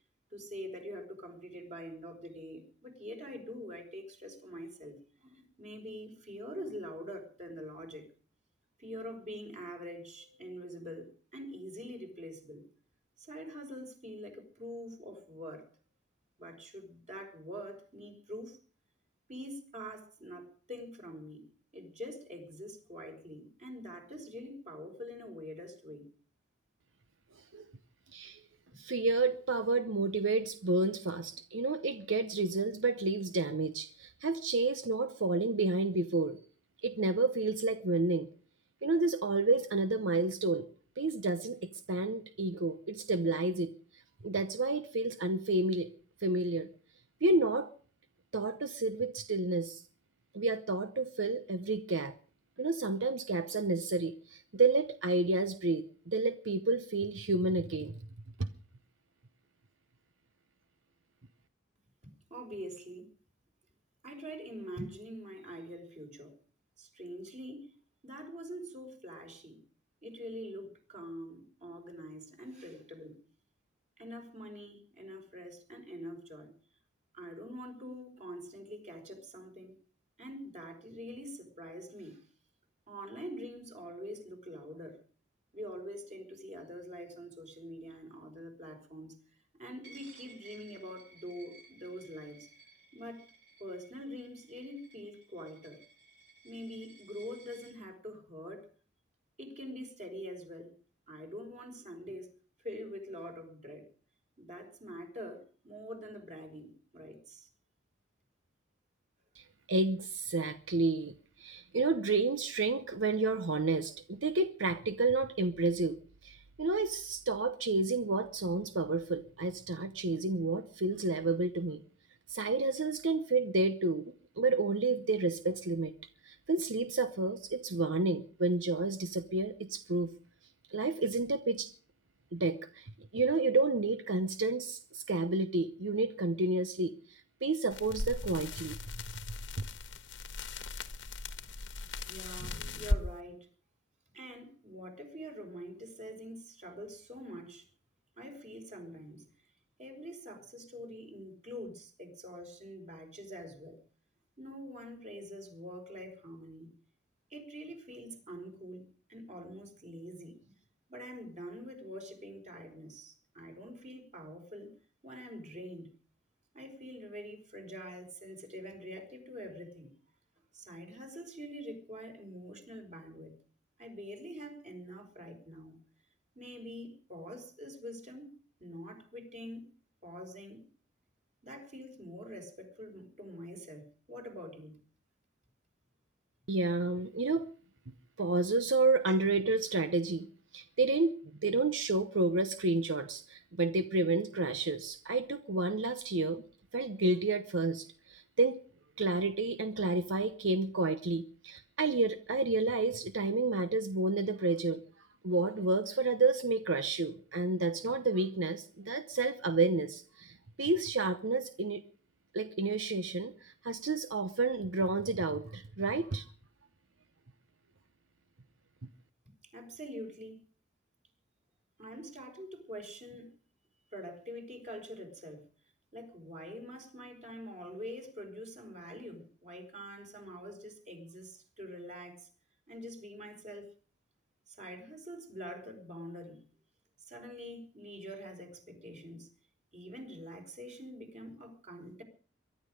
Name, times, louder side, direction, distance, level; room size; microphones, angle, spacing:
voice 1, 0.3-8.1 8.8-12.6 13.2-15.7 16.4-18.6 19.3-21.5 21.7-26.1 62.3-63.1 64.0-66.3 66.8-67.7 68.0-69.6 70.0-73.2 74.0-76.5 77.1-79.8 80.2-82.2 82.9-85.0 85.5-89.2 89.6-92.5 92.9-93.2 93.6-95.8 96.4-98.7 99.4-100.7 101.1-102.3 102.6-103.8 104.4-107.5 142.1-143.5 144.1-147.7 148.2-149.2 149.8-153.8 154.4-156.7 157.3-160.5 160.9-164.7 165.0-165.9 166.5-169.9 170.5-173.3 173.8-175.8 176.4-178.3 178.6-179.7 180.0-180.6 181.4-184.8 189.1-189.2 219.4-220.4 221.8-223.3 223.9-225.4 225.9-232.3 232.7-233.7 234.5-236.4 237.0-239.3 239.7-242.0, equal, 35° right, 5.3 m, -45 dB
voice 2, 28.8-36.4 36.8-38.3 38.8-40.7 41.0-43.7 44.2-45.9 46.2-46.7 47.2-47.7 48.3-49.8 50.3-52.1 52.6-58.0 58.4-58.5 109.4-116.0 116.2-121.8 122.3-124.0 124.4-125.9 126.2-130.1 130.7-131.7 132.3-139.0 186.5-187.5 188.2-190.3 190.5-191.2 191.4-196.4 196.7-198.6 199.0-204.8 205.2-211.8 212.3-216.2, right 3 dB, 85° right, 0.9 m, -30 dB
Coin (dropping), 89.8-97.7, right 4 dB, 60° right, 6.6 m, -58 dB
sound 1, 137.7-143.0, left 2 dB, 70° left, 1.4 m, -38 dB
23.0 x 12.0 x 5.1 m
head